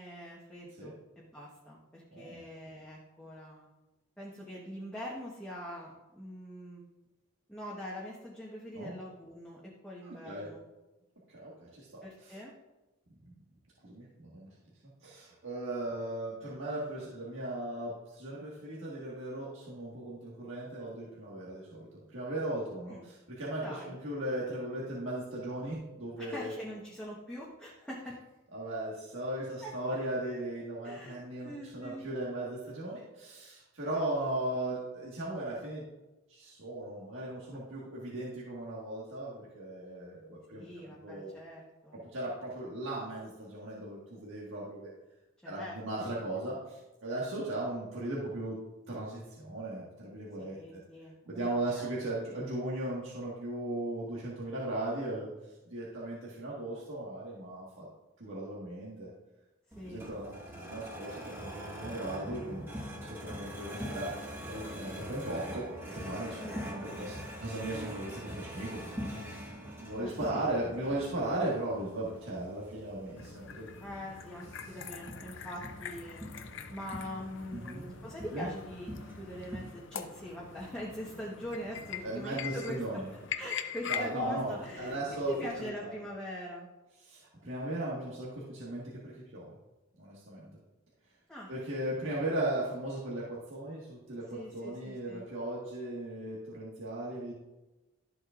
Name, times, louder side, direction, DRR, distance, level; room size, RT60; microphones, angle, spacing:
voice 1, 0.0-3.7 4.2-6.8 7.5-10.6 12.0-12.5 22.9-23.0 23.5-23.9 26.2-28.2 29.6-30.0 30.8-31.2 31.4-32.0 33.9-34.0 40.5-42.0 45.4-46.5 50.4-51.5 51.8-51.9 59.7-60.2 60.5-60.6 66.4-67.1 70.0-70.4 73.8-83.0 83.4-85.0 85.3-86.7 91.3-91.5 92.0-92.2 94.3-95.2, left 1 dB, 5° left, -5 dB, 1.1 m, -43 dB
voice 2, 2.1-2.4 8.7-8.9 10.0-10.5 11.3-12.4 13.3-13.4 13.8-14.5 15.0-26.5 28.5-35.8 36.3-41.3 42.1-44.9 45.4-48.6 48.9-50.8 51.2-55.3 55.7-57.9 58.2-59.1 59.9-60.3 60.6-69.5 69.8-73.7 74.6-74.7 77.5-77.8 78.3-78.5 82.0-83.1 83.9-85.3 85.6-85.9 87.0-89.5 90.0-90.5 91.5-97.3, right 1 dB, 65° right, -6 dB, 1.7 m, -37 dB
sound 1, 59.7-79.6, equal, 10° right, 1.3 m, -44 dB
sound 2, 73.2-85.7, left 8 dB, 60° left, 0.6 m, -43 dB
12.5 x 7.9 x 2.5 m, 1.1 s
head